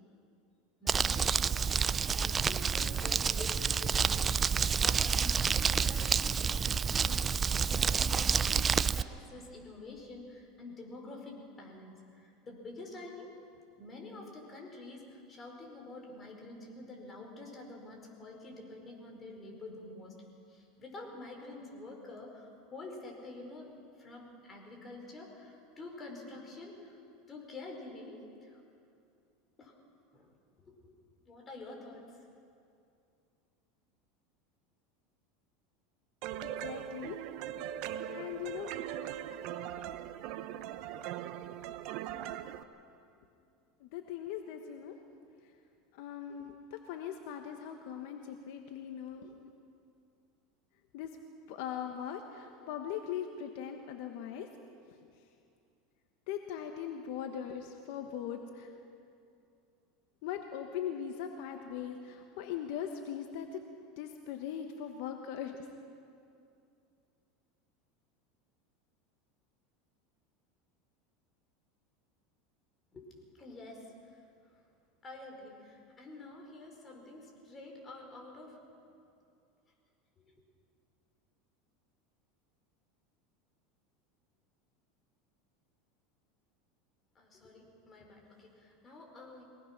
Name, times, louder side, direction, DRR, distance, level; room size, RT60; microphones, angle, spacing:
voice 1, 0.8-1.4 2.1-13.3 13.8-20.1 20.5-23.7 24.0-27.0 27.3-28.6 29.6-29.7 30.1-30.3 30.6-30.9 31.3-32.2 72.9-73.1 73.3-74.2 75.0-78.6 80.3-80.4 87.1-89.4, left 2 dB, 25° left, 0 dB, 5.0 m, -48 dB
Crumpling crinkling, 0.9-9.0, right 6 dB, 25° right, 0.4 m, -29 dB
sound 1, 36.2-42.6, right 11 dB, 60° right, 0.9 m, -40 dB
voice 2, 36.4-37.2 38.1-38.7 39.1-39.4 43.8-45.0 45.9-49.3 50.9-51.2 51.5-54.5 56.3-58.8 60.2-63.6 64.0-65.7, left 9 dB, 70° left, 5 dB, 1.4 m, -40 dB
24.0 x 19.0 x 6.1 m, 2.5 s
supercardioid pair, 125°, 0 cm